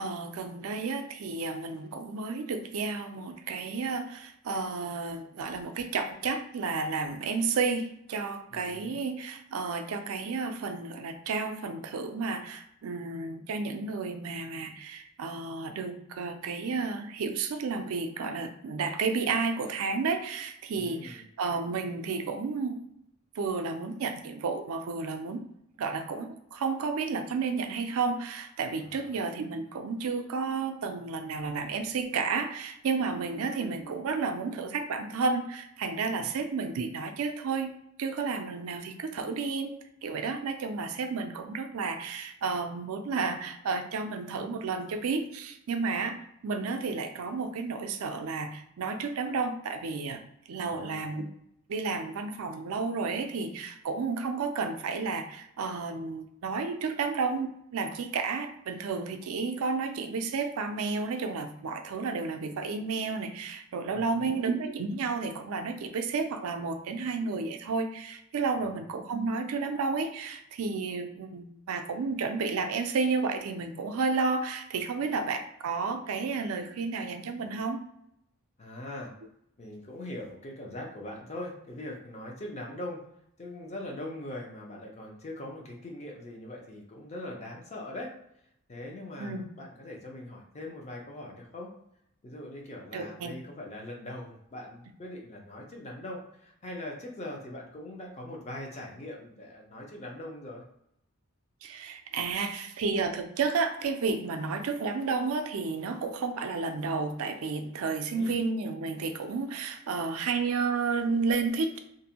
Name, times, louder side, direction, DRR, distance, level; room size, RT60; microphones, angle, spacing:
voice 1, 0.0-22.8 23.4-25.4 25.8-37.7 38.0-39.7 40.0-46.2 46.4-50.2 50.5-51.3 51.7-77.8 89.2-89.5 92.9-93.4 101.6-111.8, right 4 dB, 70° right, 7 dB, 0.4 m, -32 dB
voice 2, 8.5-9.0 20.7-21.2 28.8-29.1 36.2-36.3 50.6-51.0 63.9-64.4 68.6-68.8 78.6-79.1 79.6-83.0 83.4-88.1 88.7-91.7 92.2-100.6 108.1-108.4, left 1 dB, 30° left, 0 dB, 0.6 m, -41 dB
2.5 x 2.1 x 2.8 m, 0.76 s
head